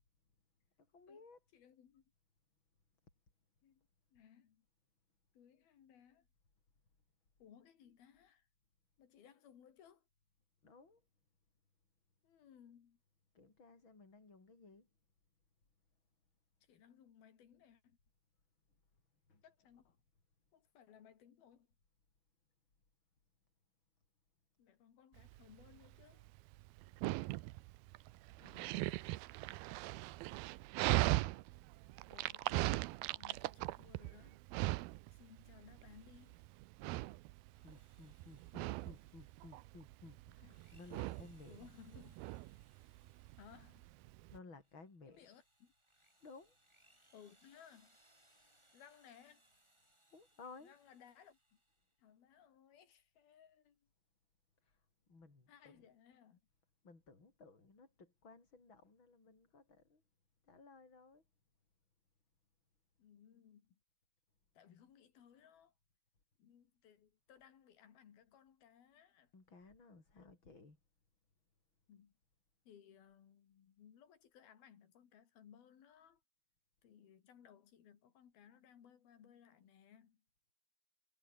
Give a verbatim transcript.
Tôi không Ừ, biết. chị đừng đá dưới hang đá. Ủa cái gì ta mà chị đang dùng nữa chứ? Đúng. Hmm, Kiểm tra xem mình đang dùng cái gì. chị đang dùng máy tính này, chắc chắn không phải là máy tính rồi, lại còn con cá thờ mơn nữa chứ. Chị thua rồi đó. Xin chào đáp án đi. Nó là cái miệng. Hả? Nó là cái Cái miệng. miệng á? Đúng. Ừ ha. Răng nè. Đúng rồi. Răng là đá được. Trời má ơi. Mình Hai tưởng, dạ. mình tưởng tượng nó trực quan sinh động nên là mình có thể trả lời rồi. Ừ. Tại vì không nghĩ tới đó. Ừ, thì tôi đang bị ám ảnh cái con cá. Con cá nó làm sao chị? Ừ. Thì ờ, lúc mà chị cứ ám ảnh là con cá sờn bơn đó, thì trong đầu chị là có con cá nó đang bơi qua bơi lại nè.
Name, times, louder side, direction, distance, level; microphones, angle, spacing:
voice 1, 0.8-1.4 10.6-11.0 13.3-14.9 19.3-19.4 37.6-41.7 44.3-45.3 46.2-46.6 48.5-48.6 50.1-50.7 54.6-55.9 56.8-60.0 60.4-61.2 69.3-70.8, left 3 dB, 30° left, 5.8 m, -58 dB
voice 2, 1.5-2.1 3.6-4.7 5.3-6.3 7.4-8.5 9.0-10.0 12.2-13.0 16.6-18.0 19.4-20.0 20.5-21.7 24.6-26.3 28.4-28.9 32.1-32.9 33.1-34.4 35.1-36.4 40.3-40.7 41.4-42.2 43.4-43.9 45.1-45.7 47.1-48.0 48.7-49.4 50.6-51.6 52.0-53.9 55.5-56.4 63.0-63.8 64.5-65.7 66.4-69.3 70.1-70.3 71.9-72.1 72.7-76.2 76.8-80.2, left 8 dB, 75° left, 4.6 m, -62 dB
Dog, 25.2-44.4, right 19 dB, 85° right, 2.6 m, -40 dB
Drill, 35.8-36.9 37.4-39.8 40.3-44.1 44.5-52.0, right 1 dB, 5° right, 4.6 m, -74 dB
omnidirectional pair, 4.4 m